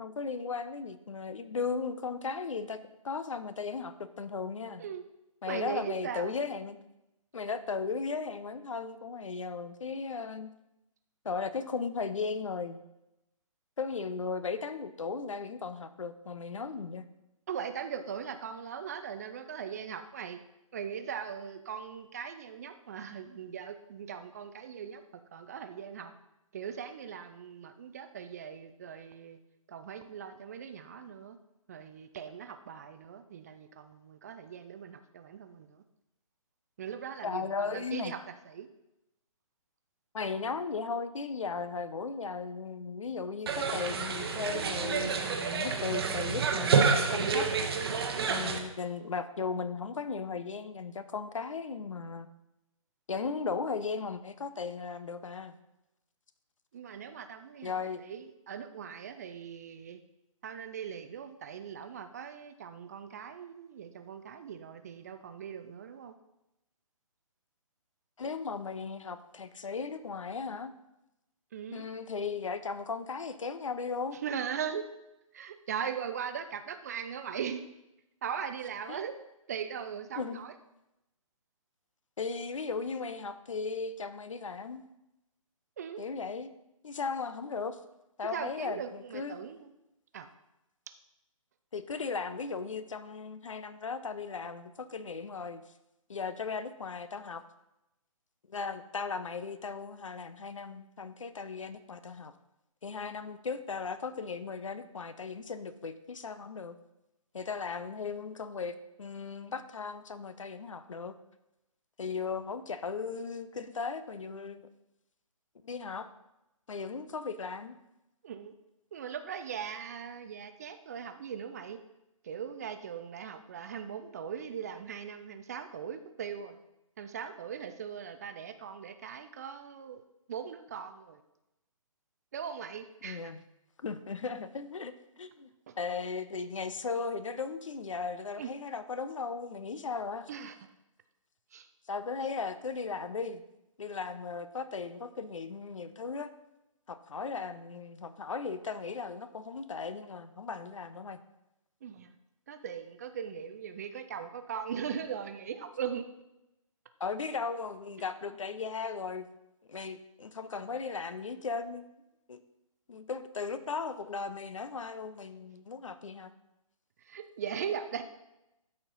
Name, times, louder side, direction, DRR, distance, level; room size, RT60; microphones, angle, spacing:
voice 1, 0.0-4.8 5.4-6.8 7.3-10.5 11.2-12.8 13.8-17.1 37.2-38.1 40.1-47.5 48.3-52.3 53.1-55.5 57.6-58.0 68.2-70.7 71.7-74.2 78.9-79.0 80.2-80.4 82.2-84.8 86.0-86.5 86.8-87.8 88.2-89.4 91.7-95.6 96.1-97.4 98.5-102.3 102.8-106.8 107.3-111.1 112.0-114.7 115.6-116.1 116.7-117.7 133.0-133.4 133.8-135.5 135.8-140.3 141.9-143.4 143.8-146.3 146.9-151.2 157.0-159.3 159.7-161.9 162.3-162.4 162.9-166.3, left 5 dB, 65° left, 13 dB, 0.6 m, -36 dB
voice 2, 5.5-6.3 17.5-20.4 20.7-25.0 25.3-26.1 26.5-29.4 29.7-31.4 31.7-35.8 36.8-38.2 38.5-38.7 56.7-57.7 58.0-60.0 60.4-66.1 71.5-71.9 74.2-74.9 75.3-77.6 78.2-79.1 79.5-80.6 85.8-86.0 88.3-89.7 90.1-90.3 118.2-118.5 118.9-121.8 122.2-126.6 127.0-130.0 130.3-131.2 132.3-133.3 135.7-135.8 138.4-138.5 140.3-140.6 141.5-141.7 151.8-152.1 152.5-156.0 158.0-158.1 167.0-168.0, right 7 dB, 30° right, 9 dB, 0.4 m, -39 dB
sound 1, 43.5-48.6, right 5 dB, 45° right, 0.9 m, -29 dB
12.5 x 4.3 x 4.0 m, 0.91 s
figure-of-eight pair, 135°, 18 cm